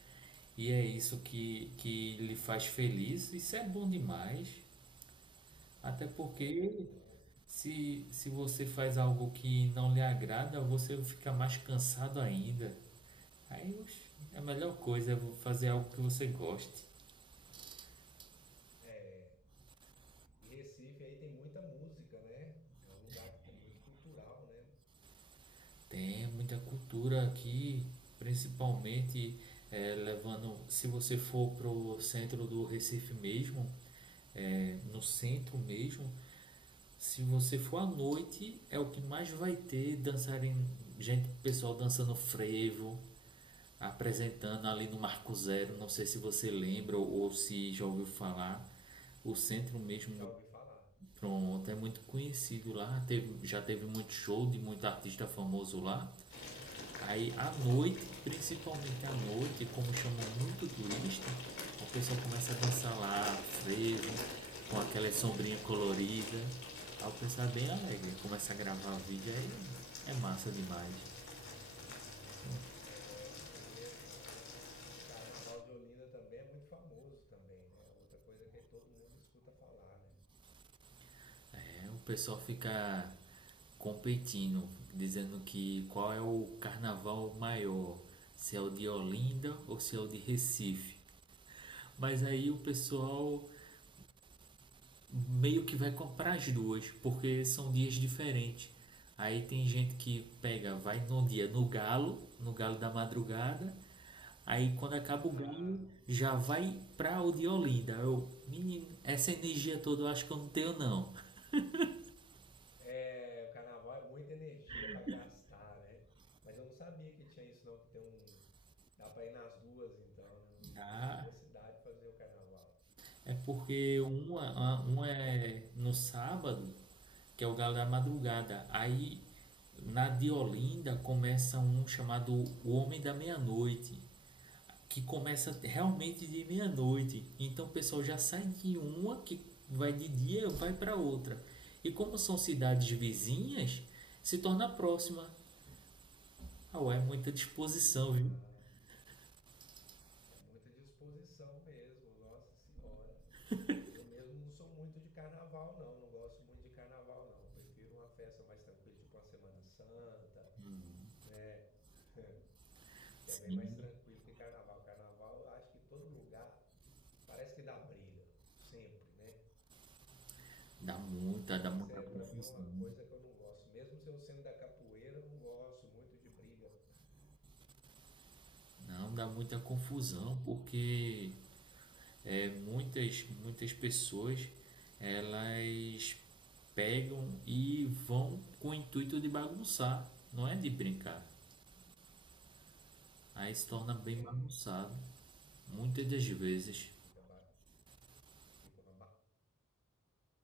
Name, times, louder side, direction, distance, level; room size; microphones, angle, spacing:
voice 1, 0.6-4.6 5.8-6.9 7.6-12.8 13.5-16.7 17.5-17.9 23.1-23.2 25.9-27.9 28.2-33.8 34.3-36.2 37.0-43.1 43.8-50.3 51.2-56.1 57.0-61.4 61.8-66.6 67.0-71.0 72.4-72.7 81.5-83.2 83.8-88.0 88.4-90.9 91.5-93.7 95.1-98.7 99.2-111.2 111.5-112.0 114.7-115.2 120.6-121.3 123.0-126.7 127.4-129.2 129.8-134.0 134.9-139.4 139.7-145.3 146.4-146.5 146.7-148.4 153.5-153.9 160.6-161.0 162.9-163.1 163.5-163.9 170.8-172.9 178.8-181.4 182.2-184.5 185.0-186.2 186.8-191.2 193.4-195.1 195.7-196.9, right 3 dB, 20° right, 0.5 m, -38 dB
voice 2, 6.4-7.2 18.8-19.4 20.1-24.8 50.1-50.9 72.8-80.1 105.3-105.8 112.8-116.0 116.4-118.4 119.0-122.7 123.9-124.2 124.5-125.6 148.0-148.7 150.3-153.2 153.9-160.5 161.2-161.6 161.9-162.4 163.2-166.6 167.3-168.3 168.6-169.4 171.6-177.2 180.2-180.4 194.1-194.5 197.1-197.4 198.6-199.1, left 2 dB, 40° left, 1.2 m, -55 dB
sound 1, 56.3-75.5, left 2 dB, 60° left, 4.8 m, -47 dB
18.0 x 11.5 x 2.7 m
head